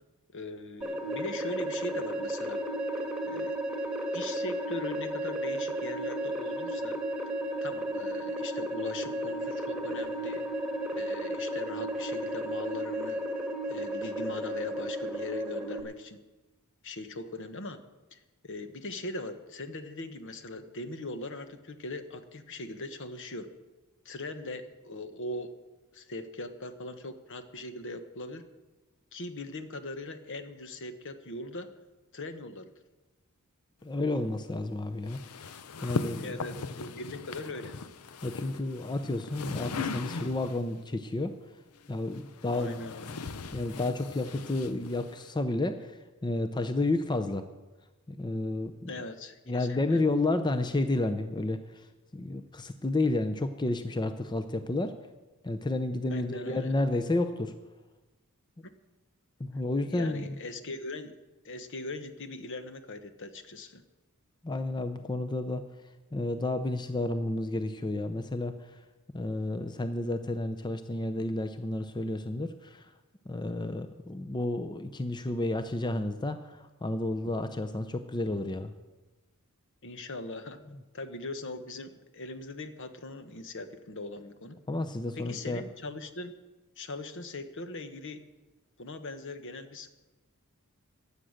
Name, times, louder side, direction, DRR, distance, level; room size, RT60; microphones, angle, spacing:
voice 1, 0.3-2.6 3.2-3.5 4.1-7.0 7.6-10.4 10.9-13.2 13.7-16.2 16.8-17.8 18.1-23.5 24.0-25.5 25.9-28.5 29.1-31.7 32.1-32.7 36.2-37.8 42.5-43.2 48.9-50.0 56.1-56.7 59.8-61.1 61.4-63.8 79.8-80.6 80.9-84.6 85.1-86.3 86.8-88.2 88.8-89.9, left 2 dB, 60° left, 10 dB, 1.1 m, -40 dB
sound 1, 0.8-15.8, right 1 dB, ahead, 1.7 m, -33 dB
voice 2, 33.8-35.6 35.8-36.3 38.2-41.3 41.9-42.8 43.1-43.3 43.5-47.5 48.1-48.9 49.5-51.9 52.1-54.9 55.4-57.5 59.4-60.2 64.4-65.6 66.1-68.6 69.1-72.9 73.3-78.7 84.7-85.6, left 2 dB, 20° left, 9 dB, 0.6 m, -31 dB
sound 2, 35.1-40.7 41.7-45.3, left 4 dB, 85° left, 0.7 m, -39 dB
15.5 x 10.0 x 6.5 m, 1.1 s
head